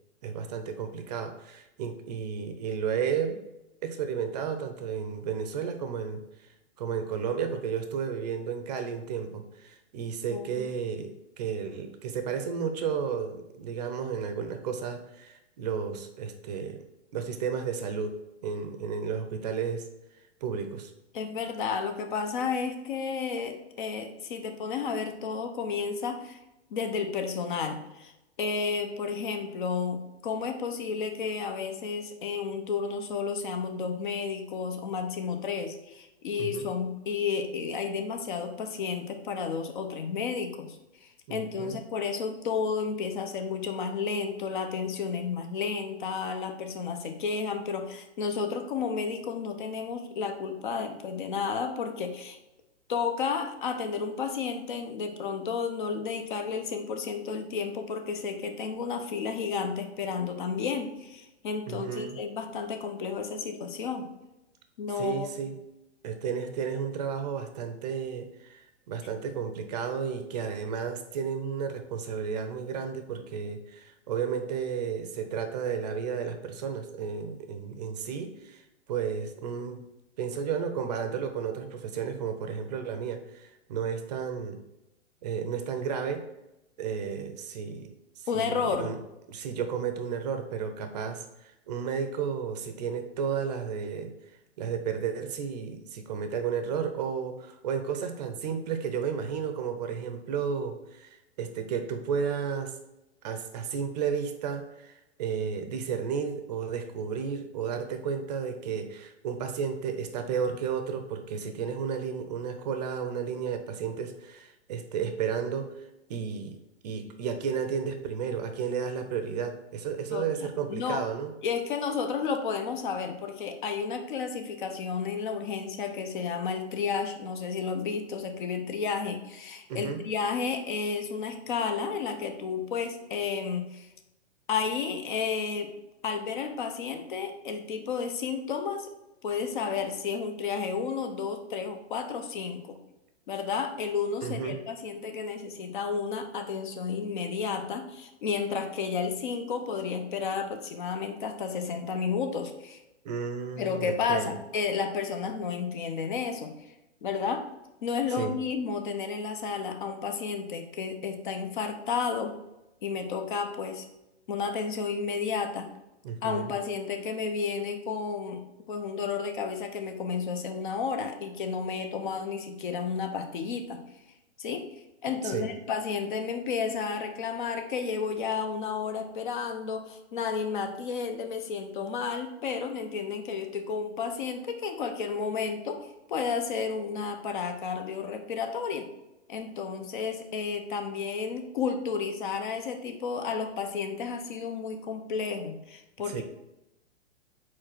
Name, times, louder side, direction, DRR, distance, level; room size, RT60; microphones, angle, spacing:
voice 1, 0.2-3.4 3.8-6.2 6.8-16.9 17.1-19.8 20.4-20.9 36.4-36.7 41.3-41.8 61.7-62.2 65.0-65.6 66.0-78.6 78.9-79.8 80.2-84.6 85.2-86.2 86.8-89.0 89.3-94.1 94.6-102.7 103.2-115.7 116.1-121.3 129.7-130.0 144.2-144.6 153.0-154.4 158.1-158.4 166.0-166.5 175.2-175.5 196.1-196.2, right 7 dB, 35° right, 7 dB, 0.7 m, -33 dB
voice 2, 10.3-10.7 21.1-26.4 26.7-28.1 28.4-52.4 52.9-64.1 64.8-65.3 88.3-88.9 120.1-121.0 121.4-133.9 134.5-135.7 136.0-138.9 139.2-142.8 143.3-152.8 153.6-156.5 157.0-157.5 157.8-162.4 162.8-163.8 164.3-165.7 166.2-168.4 168.7-173.8 174.4-174.6 175.0-188.9 189.3-196.2, left 5 dB, 45° left, 6 dB, 0.9 m, -32 dB
4.8 x 4.3 x 5.7 m, 0.93 s
figure-of-eight pair, 115°, 34 cm